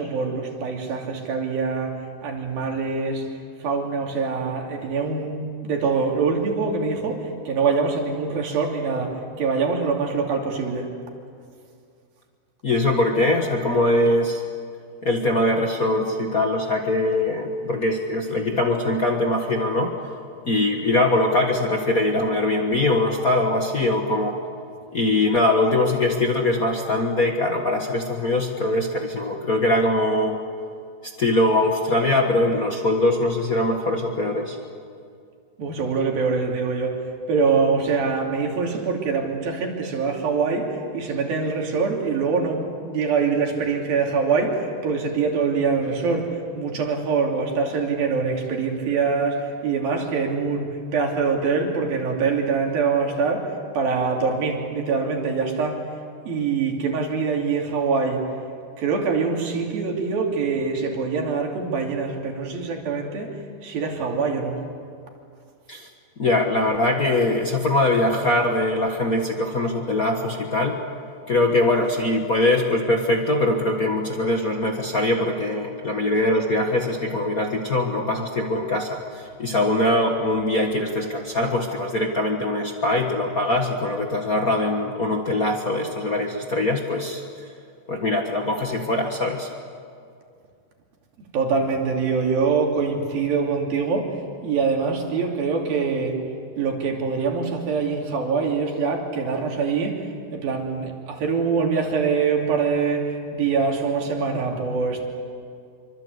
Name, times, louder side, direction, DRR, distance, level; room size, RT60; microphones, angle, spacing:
voice 1, 0.0-3.3 3.6-10.9 35.6-37.0 37.3-55.8 56.3-58.2 58.8-64.6 91.3-94.1 94.4-96.2 96.6-105.0, right 5 dB, 75° right, 1 dB, 4.7 m, -24 dB
voice 2, 12.6-14.4 15.0-19.9 20.5-24.4 24.9-30.4 31.2-34.6 65.7-65.9 66.2-70.8 71.3-87.2 87.9-89.5, left 2 dB, 65° left, 2 dB, 0.8 m, -22 dB
26.0 x 24.5 x 8.0 m, 2.3 s
omnidirectional pair, 4.2 m